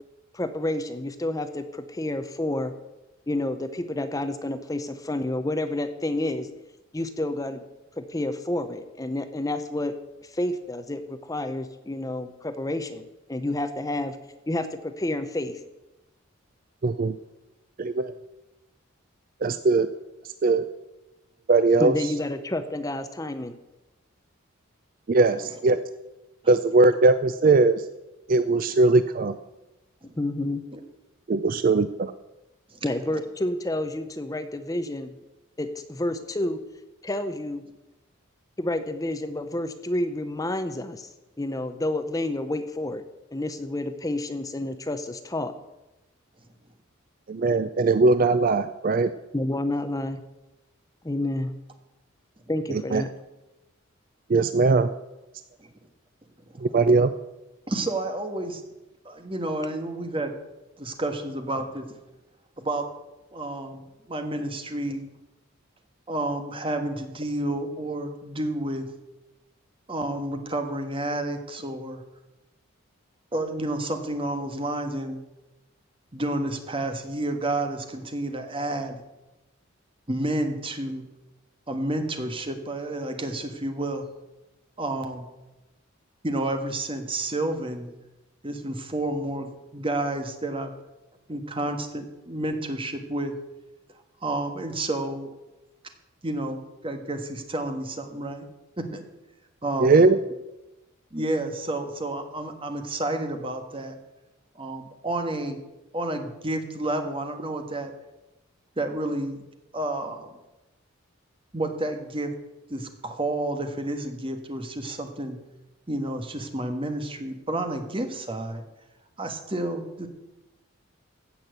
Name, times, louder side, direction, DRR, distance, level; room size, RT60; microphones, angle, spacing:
voice 1, 0.3-2.7 3.3-6.5 6.9-7.6 8.0-9.9 10.2-13.0 13.3-14.2 14.5-15.6 21.8-23.6 30.2-30.6 32.8-35.1 35.6-36.6 37.0-37.6 38.6-41.1 41.4-43.0 43.3-45.5 49.3-50.2 51.0-51.5 52.5-53.1, left 1 dB, 15° left, 9 dB, 0.7 m, -29 dB
voice 2, 16.8-17.1 17.8-18.1 19.4-19.9 20.4-20.7 21.5-21.9 25.1-25.8 26.5-27.8 28.3-29.4 31.3-32.1 47.3-49.1 52.7-53.0 54.3-54.9 56.6-57.1 99.8-100.2, right 3 dB, 45° right, 12 dB, 0.4 m, -20 dB
voice 3, 57.7-58.6 59.0-60.3 60.8-61.9 62.6-62.9 63.3-65.1 66.1-68.9 69.9-72.0 73.3-75.2 76.1-79.0 80.1-81.0 81.7-84.0 84.8-85.3 86.2-87.9 88.4-90.7 91.3-93.3 94.2-95.3 96.2-98.4 98.8-99.0 99.6-100.0 101.1-104.0 104.6-105.6 105.9-107.9 108.8-109.4 109.7-110.3 111.5-112.3 112.7-115.4 115.9-118.6 119.2-120.1, right 1 dB, 25° right, 6 dB, 1.4 m, -30 dB
15.5 x 5.9 x 8.1 m, 1.0 s
head